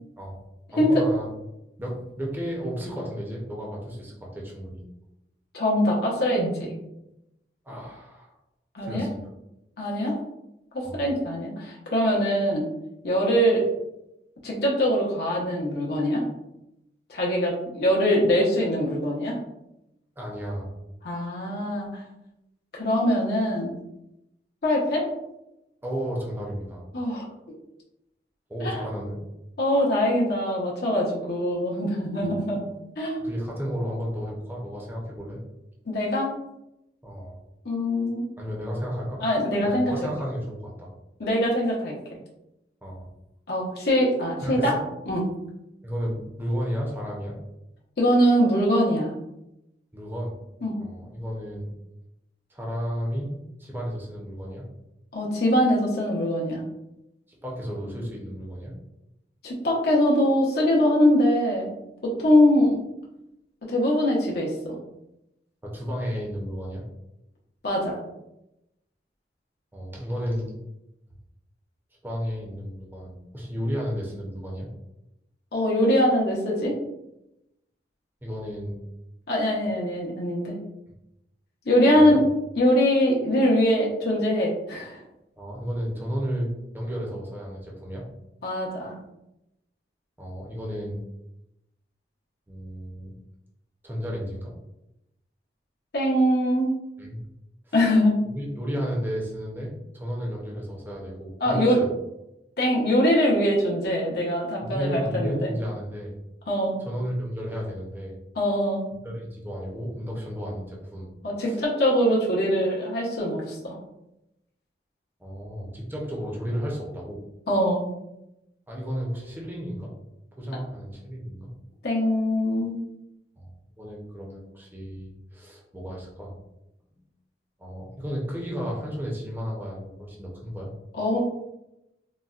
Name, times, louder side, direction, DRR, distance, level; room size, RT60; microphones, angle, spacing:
voice 1, 0.7-1.3 1.8-4.8 7.6-8.3 8.8-9.2 10.8-11.1 20.2-20.7 25.8-26.8 28.5-29.2 32.2-32.3 33.2-35.4 37.0-37.4 38.4-39.2 39.6-40.9 42.8-43.1 44.4-44.8 45.8-47.4 49.9-50.3 50.8-51.7 52.5-53.3 53.6-54.7 57.4-58.7 65.6-66.8 69.7-70.5 72.0-74.7 78.2-78.8 81.9-82.2 85.4-88.0 90.2-91.0 92.5-93.1 93.8-94.5 97.0-97.2 97.7-97.8 98.3-101.9 104.6-106.1 106.8-108.2 109.0-111.1 111.4-111.6 115.2-117.2 118.7-119.9 120.4-121.5 123.4-123.5 123.8-126.4 127.6-130.7, equal, 10° right, -3 dB, 0.6 m, -33 dB
voice 2, 5.5-6.7 8.7-9.1 9.8-10.2 10.7-12.7 13.0-13.6 14.4-16.2 17.1-19.4 21.0-22.0 22.7-23.7 24.6-25.0 26.9-27.2 28.6-28.8 29.6-32.6 33.0-33.2 35.9-36.3 37.6-38.2 39.2-40.1 41.2-41.9 43.5-44.7 45.1-45.2 48.0-49.1 50.6-50.8 55.1-56.6 59.4-61.7 62.0-62.8 63.7-64.8 67.6-68.0 75.5-76.7 79.3-80.5 81.7-82.2 82.6-85.0 88.4-89.0 95.9-96.7 97.7-98.1 101.4-101.8 102.6-105.5 106.5-106.8 108.4-108.9 111.2-113.8 117.5-117.8 121.8-122.8 130.9-131.2, equal, 60° left, -4 dB, 0.7 m, -23 dB
3.9 x 2.1 x 2.4 m, 0.89 s
head